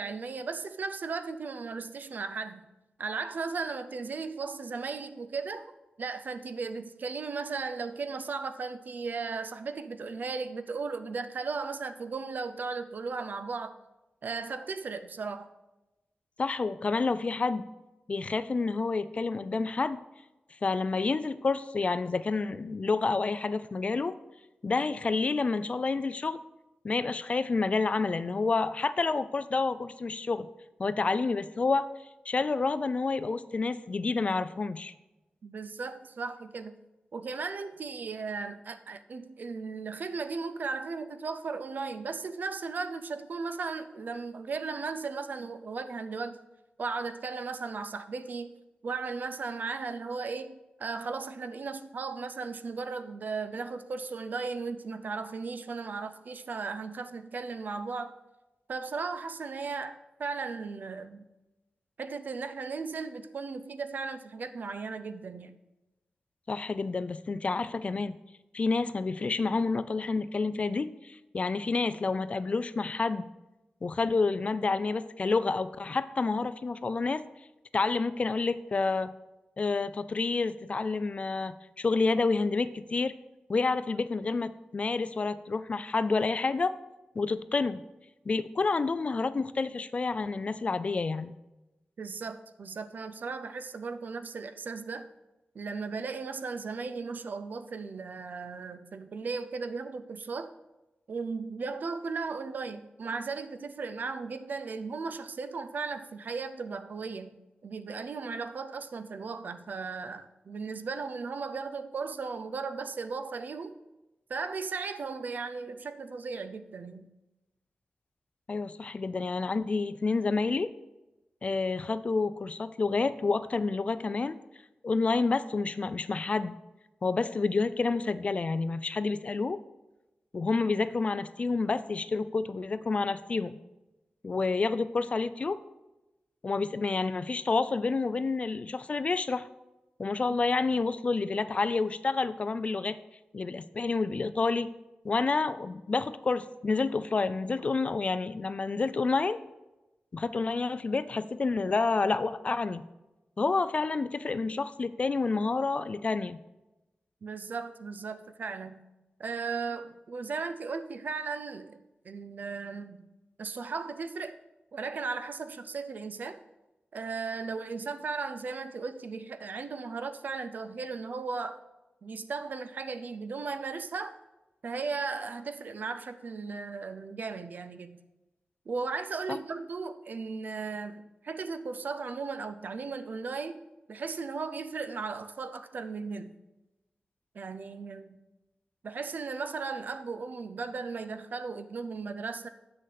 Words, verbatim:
علمية، بس في نفس الوقت انت ما مارستيش مع حد. على عكس مثلا لما بتنزلي في وسط زمايلك وكده، لا فانت ب- بتتكلمي مثلا لو كلمة صعبة، فانت آه، صاحبتك بتقولها لك، بتقولوا بتدخلوها مثلا في جملة وبتقعدوا تقولوها مع بعض. آه، فبتفرق بصراحة. صح. وكمان لو في حد بيخاف ان هو يتكلم قدام حد، فلما ينزل كورس يعني اذا كان لغة او اي حاجة في مجاله، ده هيخليه لما ان شاء الله ينزل شغل ما يبقاش خايف من مجال العمل. لان هو حتى لو الكورس ده هو كورس مش شغل، هو تعليمي، بس هو شال الرهبة ان هو يبقى وسط ناس جديدة ما يعرفهمش. بالظبط صح كده. وكمان انت الخدمة دي ممكن على فكرة تتوفر اونلاين، بس في نفس الوقت مش هتكون مثلا لم غير لما انزل مثلا وجها لوجه، واقعد اتكلم مثلا مع صاحبتي، واعمل مثلا معاها اللي هو ايه، آه خلاص احنا بقينا صحاب مثلا، مش مجرد آه بناخد كورس اونلاين وانت ما تعرفينيش وانا ما اعرفكيش فهنخاف نتكلم مع بعض. فبصراحة حاسة ان هي فعلا حتة ان احنا ننزل بتكون مفيدة فعلا في حاجات معينة جدا يعني. صح جدا. بس انت عارفة كمان في ناس ما بيفرقش معاهم النقطة اللي احنا بنتكلم فيها دي. يعني في ناس لو ما تقابلوش مع حد وخدوا المادة العلمية بس كلغة او حتى مهارة، في ما شاء الله ناس بتتعلم، ممكن اقول لك آه، آه، تطريز، تتعلم آه، شغل يدوي، هاندميد كتير، وهي قاعدة في البيت من غير ما تمارس ولا تروح مع حد ولا اي حاجة وتتقنه. بيكون عندهم مهارات مختلفة شوية عن الناس العادية يعني. بالظبط بالظبط، انا بصراحه بحس برضو نفس الاحساس ده لما بلاقي مثلا زمايلي ما شاء الله في ال- في الكليه وكده بياخدوا كورسات وبياخدوها كلها اونلاين، ومع ذلك بتفرق معاهم جدا لان هم شخصيتهم فعلا في الحقيقه بتبقى قويه، بيبقى ليهم علاقات اصلا في الواقع، فبالنسبه لهم ان هم بياخدوا الكورس هو مجرد بس اضافه ليهم، فبيساعدهم يعني بشكل فظيع جدا يعني. ايوه صح جدا. يعني انا عندي اتنين زمايلي آه، خدوا كورسات لغات واكتر من لغة كمان اونلاين، بس ومش مع مش مع حد. هو بس فيديوهات كده مسجلة، يعني ما فيش حد بيسألوه، وهم بيذاكروا مع نفسيهم، بس يشتروا الكتب ويذاكروا مع نفسيهم وياخدوا الكورس على اليوتيوب. وما بيس... ما- يعني ما فيش تواصل بينهم وبين الشخص اللي بيشرح. وما شاء الله يعني وصلوا لليفلات عالية واشتغلوا كمان باللغات، اللي بالاسباني واللي بالايطالي. وانا باخد كورس، نزلت اوفلاين، نزلت اون يعني لما نزلت اونلاين وخدت اونلاين يعني في البيت، حسيت ان ده لا وقعني. فهو فعلا بتفرق من شخص للتاني ومن مهارة لتانية. بالظبط بالظبط فعلا. آه وزي ما انتي قلتي فعلا ال- الصحاب بتفرق، ولكن على حسب شخصية الإنسان. آه لو الإنسان فعلا زي ما انتي قلتي بيح... عنده مهارات فعلا تؤهله إن هو بيستخدم الحاجة دي بدون ما يمارسها، فهي هتفرق معاه بشكل آه، جامد يعني جدا. وعايزة أقولك صح. برضو إن حتة الكورسات عموما أو التعليم الأونلاين بحس إن هو بيفرق مع الأطفال أكتر مننا يعني. بحس ان مثلا اب وام بدل ما يدخلوا ابنهم مدرسة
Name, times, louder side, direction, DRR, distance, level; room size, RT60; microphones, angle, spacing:
voice 1, 0.0-2.7 3.0-5.7 6.0-13.8 14.2-15.5 35.4-36.8 37.1-46.4 46.8-48.5 48.8-58.1 58.7-61.2 62.0-65.6 92.0-95.1 95.5-100.5 101.1-113.7 114.3-117.1 157.2-158.8 159.2-161.8 162.0-163.1 163.4-164.4 164.7-166.4 166.9-171.6 172.0-174.1 174.6-178.0 178.7-183.6 183.9-186.3 187.3-188.2 188.8-192.5, right 4 dB, 60° right, 11 dB, 0.6 m, -36 dB
voice 2, 16.4-17.7 18.1-20.0 20.6-24.2 24.6-26.4 26.8-30.5 30.8-31.9 32.3-34.9 66.5-68.2 68.5-73.3 73.8-77.2 77.7-79.1 79.6-83.1 83.5-86.8 87.2-87.8 88.3-91.4 118.5-120.7 121.4-124.4 124.8-126.6 127.0-129.6 130.3-133.6 134.2-135.6 136.4-139.5 140.0-143.0 143.3-144.7 145.0-149.4 150.1-152.8 153.4-156.4 179.3-179.4, left 4 dB, 40° left, 14 dB, 0.4 m, -29 dB
7.8 x 6.4 x 5.8 m, 1.0 s
wide cardioid pair, 135°, 3 cm